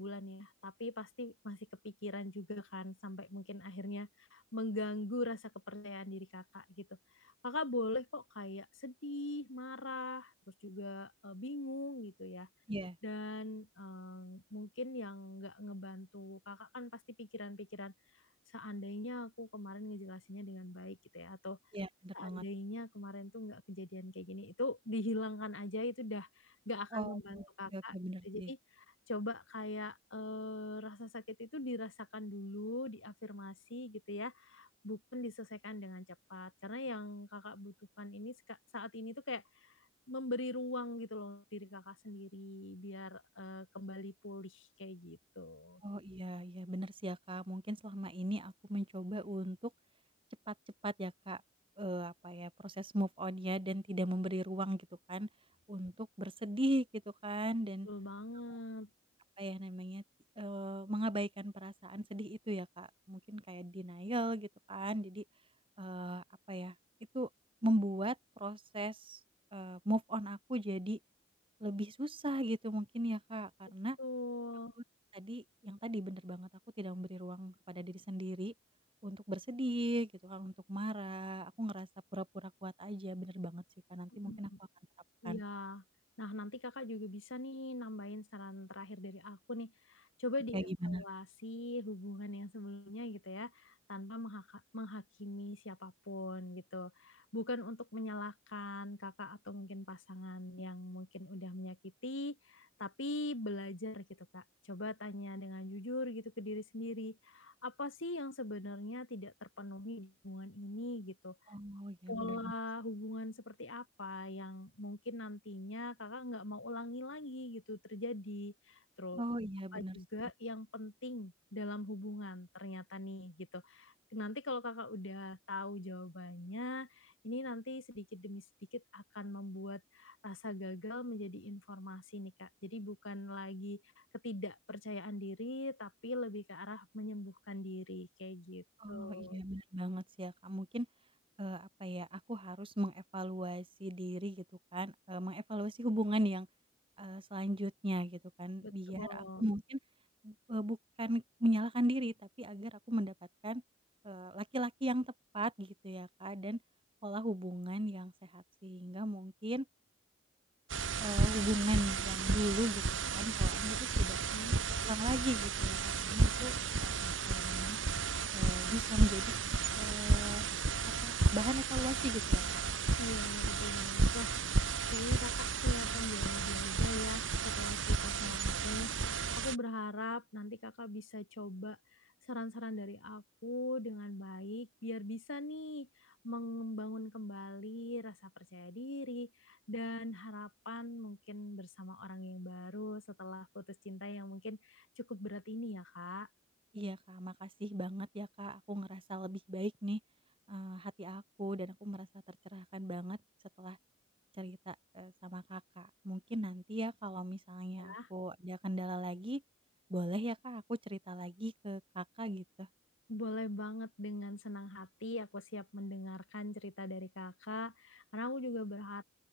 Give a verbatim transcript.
bulan ya, tapi pasti masih kepikiran juga kan sampai mungkin akhirnya mengganggu rasa kepercayaan diri Kakak gitu. Kakak boleh kok kayak sedih, marah, terus juga, eee, bingung gitu ya. Iya. Dan, eee, mungkin yang nggak ngebantu Kakak kan pasti pikiran-pikiran, "Seandainya aku kemarin ngejelasinnya dengan baik," gitu ya, atau, Iya, bener banget. "Seandainya kemarin tuh nggak kejadian kayak gini," itu dihilangkan aja itu udah nggak akan Oh, membantu oke Kakak oke, bener gitu. sih. Jadi coba kayak, eee, rasa sakit itu dirasakan dulu, diafirmasi gitu ya, bukan diselesaikan dengan cepat. Karena yang Kakak butuhkan ini seka saat ini tuh kayak memberi ruang gitu loh diri Kakak sendiri biar, eee, kembali pulih kayak gitu. Oh, iya iya, bener sih ya, Kak. Mungkin selama ini aku mencoba untuk cepat-cepat ya, Kak, eee, apa ya, proses move on-nya dan tidak memberi ruang gitu kan untuk bersedih gitu kan dan, Betul banget. apa ya namanya, eee, mengabaikan perasaan sedih itu ya, Kak. Mungkin kayak denial gitu kan. Jadi, eee, apa ya, itu membuat proses, eee, move on aku jadi lebih susah gitu mungkin ya, Kak, karena Betul. aku tadi yang tadi bener banget, aku tidak memberi ruang kepada diri sendiri untuk bersedih gitu kan, untuk marah, aku ngerasa pura-pura kuat aja, bener banget sih, Kak, nanti mungkin Mhm. aku akan terapkan. Iya. Nah, nanti Kakak juga bisa nih nambahin saran terakhir dari aku nih. Coba Oke, gimana? dievaluasi hubungan yang sebelumnya gitu ya, tanpa menghaka menghakimi siapa pun gitu. Bukan untuk menyalahkan Kakak atau mungkin pasangan yang mungkin udah menyakiti, tapi belajar gitu, Kak. Coba tanya dengan jujur gitu ke diri sendiri, "Apa sih yang sebenarnya tidak terpenuhi di hubungan ini?" Gitu. Oh, iya, bener bener. Pola hubungan seperti apa yang mungkin nantinya Kakak nggak mau ulangi lagi gitu terjadi. Terus Oh, iya, apa bener juga sih. yang penting dalam hubungan ternyata nih gitu. Nanti kalau Kakak udah tahu jawabannya, ini nanti sedikit demi sedikit akan membuat rasa gagal menjadi informasi nih, Kak. Jadi bukan lagi ketidakpercayaan diri, tapi lebih ke arah menyembuhkan diri, kayak Oh, iya, gitu. bener banget sih ya, Kak. Mungkin, eee, apa ya, aku harus mengevaluasi diri gitu kan, eee, mengevaluasi hubungan yang, eee, selanjutnya gitu kan, biar aku Betul. mungkin, eee, bukan menyalahkan diri, tapi agar aku mendapatkan, eee, laki-laki yang tepat gitu ya, Kak, dan pola hubungan yang sehat. Sehingga mungkin eee, hubungan yang dulu gitu kan, polanya itu tidak terulang lagi gitu ya, Kak, karena itu, eee, apa ya namanya, eee, bisa menjadi, eee, apa, bahan evaluasi gitu ya, Kak. Iya, betul banget. Wah, kayaknya Kakak kelihatan jauh lebih lega ya setelah cerita sama aku. Aku berharap nanti Kakak bisa coba saran-saran dari aku dengan baik biar bisa nih membangun kembali rasa percaya diri dan harapan mungkin bersama orang yang baru setelah putus cinta yang mungkin cukup berat ini ya, Kak. Iya, Kak, makasih banget ya, Kak, aku ngerasa lebih baik nih, eee, hati aku dan aku merasa tercerahkan banget setelah cerita, eee, sama Kakak. Mungkin nanti ya kalau misalnya Ya. aku ada kendala lagi, boleh ya, Kak, aku cerita lagi ke Kakak gitu? Boleh banget, dengan senang hati aku siap mendengarkan cerita dari Kakak, karena aku juga berha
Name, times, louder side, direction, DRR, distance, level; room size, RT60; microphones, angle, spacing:
voice 1, 0.0-6.9 7.2-10.3 10.6-12.5 13.0-17.9 18.5-21.6 22.1-28.0 28.2-39.7 40.1-45.8 57.9-58.9 74.0-74.7 84.2-84.6 85.2-85.8 86.2-111.5 112.1-119.2 119.7-128.4 128.7-139.4 148.6-149.4 164.3-164.6 173.0-196.3 207.8-208.1 213.1-219.0, left 2 dB, 75° left, 3.8 m, -42 dB
voice 2, 21.7-22.4 26.9-28.5 45.8-49.7 50.5-50.6 50.8-51.4 51.8-55.3 55.7-57.9 59.4-60.0 60.4-65.2 65.8-66.7 67.1-67.3 67.6-69.2 69.5-71.0 71.6-74.0 75.1-76.5 76.8-78.5 79.0-83.6 83.9-84.5 85.2-85.4 90.5-91.0 111.5-112.5 119.2-120.0 138.8-140.9 141.4-144.4 144.7-146.5 147.0-149.8 150.2-153.1 153.4-153.6 154.0-156.6 157.0-159.7 161.0-162.8 163.1-164.2 164.7-167.8 168.3-169.3 169.8-170.5 171.0-172.6 196.7-200.0 200.5-203.2 203.6-203.8 204.4-209.4 209.9-212.7, right 1 dB, 25° right, 3.7 m, -38 dB
sound 1, 160.7-179.6, right 4 dB, 70° right, 1.5 m, -33 dB
open air
head